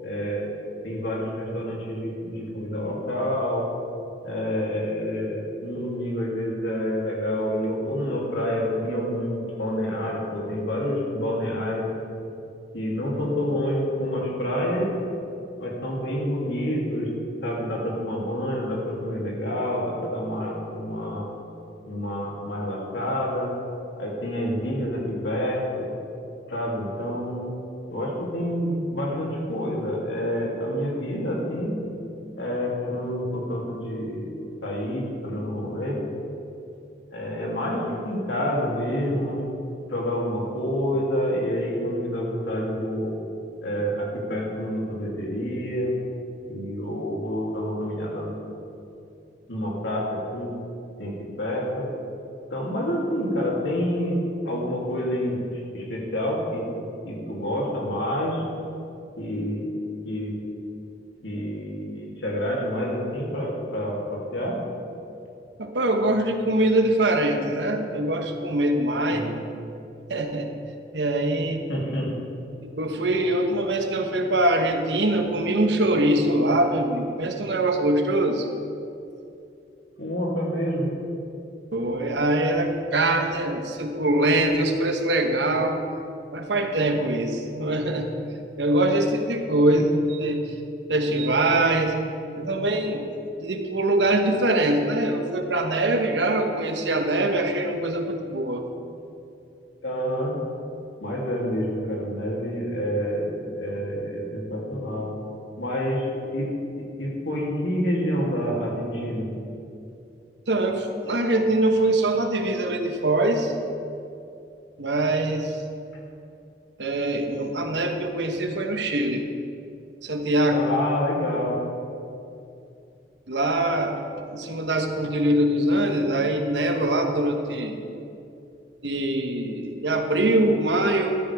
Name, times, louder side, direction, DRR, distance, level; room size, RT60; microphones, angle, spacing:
voice 1, 0.0-0.5 0.8-3.7 4.2-11.9 12.7-14.9 15.6-17.1 17.4-21.2 21.8-23.5 24.0-25.9 26.5-27.5 27.9-31.8 32.3-36.0 37.1-39.4 39.9-43.1 43.6-45.9 46.5-48.3 49.5-50.5 51.0-51.9 52.5-54.2 54.4-55.4 55.7-56.7 57.0-58.4 59.2-59.7 60.0-60.3 61.2-64.6 69.1-69.3 71.7-72.1 80.0-80.9 89.7-89.8 99.8-100.3 101.0-105.1 105.6-106.5 106.8-109.3 120.5-121.6, equal, 85° left, -4 dB, 2.9 m, -28 dB
voice 2, 65.6-69.2 70.1-70.5 70.9-71.7 72.7-78.5 81.7-85.8 86.3-88.1 88.6-89.9 90.2-90.6 90.9-92.0 92.4-93.1 93.4-98.6 110.5-113.5 114.8-115.6 116.8-119.2 120.0-120.6 123.3-124.0 124.3-127.8 128.8-131.2, right 1 dB, 80° right, 4 dB, 1.2 m, -23 dB
13.5 x 13.0 x 3.5 m, 2.6 s
head